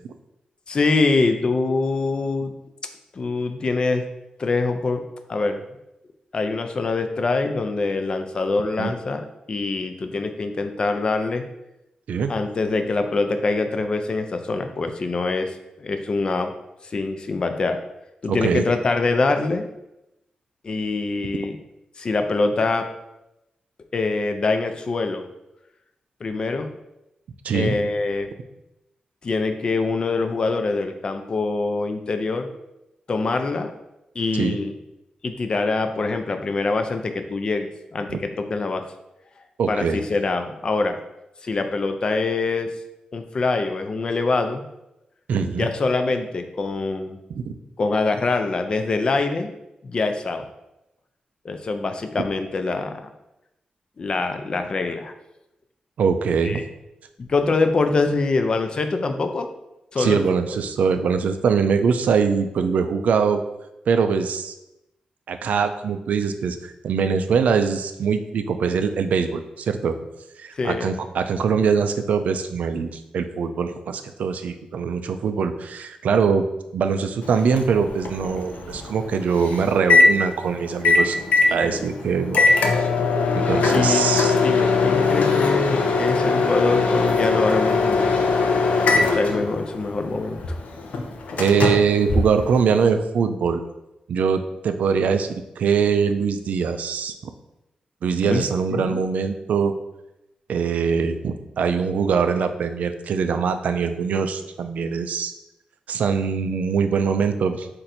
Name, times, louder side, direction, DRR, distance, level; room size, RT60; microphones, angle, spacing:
voice 1, 0.7-2.5 3.1-4.0 4.4-5.0 5.3-5.6 6.3-11.4 12.3-16.5 16.8-17.8 18.2-19.7 20.6-21.6 22.0-22.9 23.9-25.3 26.2-26.7 27.5-28.3 29.2-32.5 33.1-33.7 34.2-34.7 35.2-38.9 39.7-41.0 41.4-42.7 43.1-44.6 45.6-47.2 47.8-49.5 49.8-50.4 51.4-53.1 54.0-55.1 56.4-56.6 57.2-59.5 59.9-60.4 70.5-70.9 81.6-81.9 83.7-88.2 88.9-90.6 98.2-98.4 98.7-99.0, left 3 dB, 35° left, 7 dB, 0.3 m, -24 dB
voice 2, 18.3-18.6 27.4-27.8 34.3-34.6 38.1-38.2 39.6-40.0 45.3-45.7 47.3-47.4 56.0-56.6 60.0-63.4 63.9-64.5 65.3-66.6 66.8-70.0 70.4-76.4 76.7-81.2 81.5-82.5 83.3-84.4 91.4-93.6 94.1-97.1 98.0-99.7 100.5-105.3 105.9-107.7, right 6 dB, 90° right, 9 dB, 0.4 m, -22 dB
Microwave oven, 77.2-92.9, left 3 dB, 90° left, 0.5 m, -21 dB
4.4 x 2.6 x 4.1 m, 0.91 s
wide cardioid pair, 165°, 2 cm